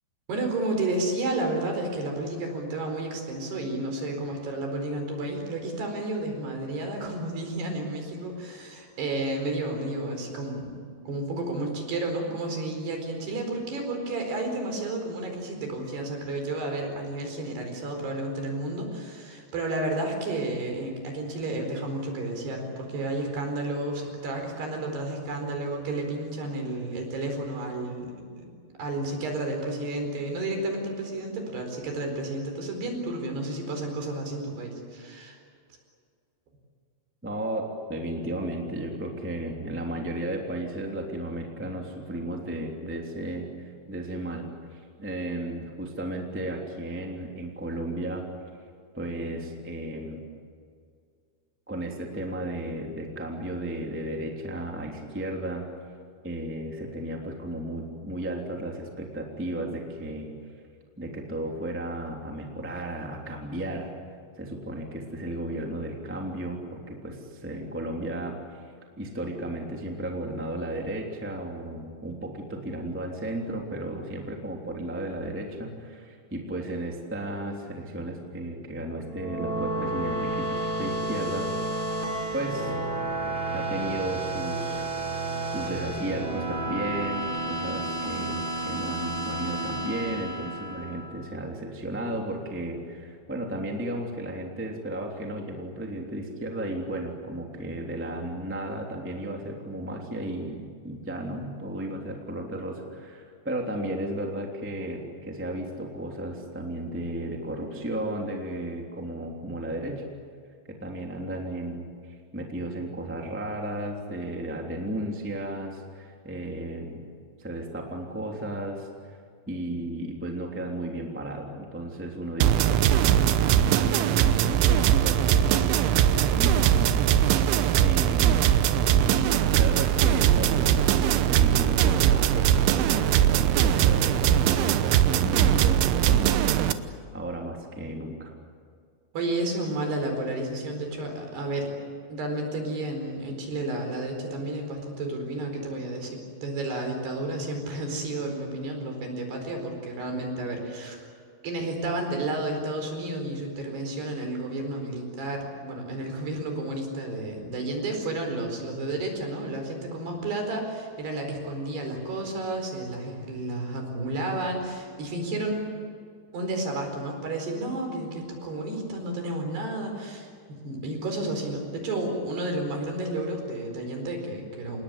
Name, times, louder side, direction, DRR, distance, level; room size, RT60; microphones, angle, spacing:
voice 1, 0.3-28.5 28.8-35.4 139.1-141.7 142.1-151.1 151.4-165.6 166.3-174.8, right 2 dB, 60° right, 3 dB, 6.4 m, -31 dB
voice 2, 37.2-48.2 48.9-50.2 51.7-55.7 56.2-60.3 61.0-63.9 64.4-81.5 82.3-82.8 83.5-84.9 85.4-110.0 110.7-117.1 117.4-118.9 119.5-125.7 125.9-126.9 127.8-128.6 128.9-138.3, right 1 dB, 5° right, 1 dB, 2.1 m, -34 dB
sound 1, 79.0-91.4, right 2 dB, 30° right, 3.6 m, -31 dB
sound 2, 122.4-136.7, right 11 dB, 80° right, 3.3 m, -21 dB
27.5 x 20.5 x 9.8 m, 2.1 s
omnidirectional pair, 5.4 m